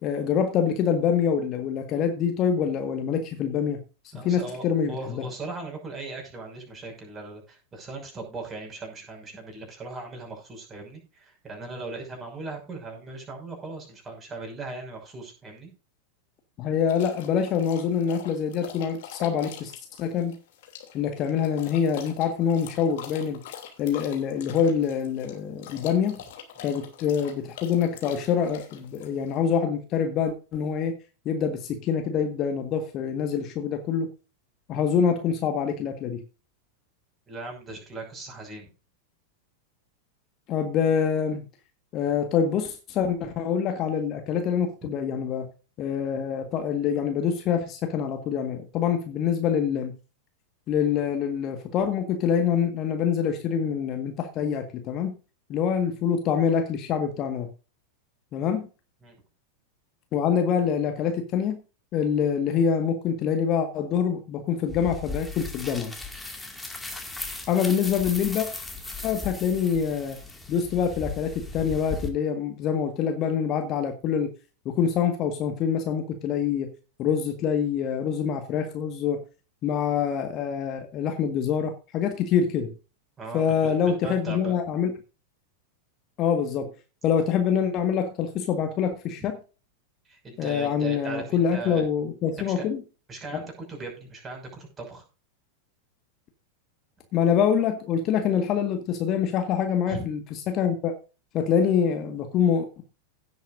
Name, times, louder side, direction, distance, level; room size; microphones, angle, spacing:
voice 1, 0.0-3.8 4.2-5.2 16.6-19.7 20.0-20.4 20.9-23.4 23.8-26.2 26.6-31.0 31.2-34.1 34.7-36.2 40.5-41.4 41.9-45.5 45.8-49.9 50.7-55.1 55.5-57.5 58.3-58.7 60.1-61.6 61.9-65.9 67.5-68.5 69.0-70.2 70.5-74.3 74.6-76.7 77.0-79.2 79.6-82.7 83.3-84.9 86.2-86.7 87.0-89.4 90.4-92.8 93.3-93.4 97.1-101.0 101.3-102.8, left 7 dB, 35° left, 1.7 m, -25 dB
voice 2, 4.1-15.7 26.6-26.8 37.3-38.7 59.0-59.2 83.2-84.5 90.0-91.8 92.4-92.6 93.1-95.0 99.9-100.0, right 3 dB, 20° right, 6.1 m, -38 dB
sound 1, 16.9-29.4, left 9 dB, 55° left, 2.9 m, -44 dB
sound 2, 64.7-72.1, left 3 dB, 5° left, 2.2 m, -37 dB
17.0 x 8.0 x 2.7 m
figure-of-eight pair, 90°, 0 cm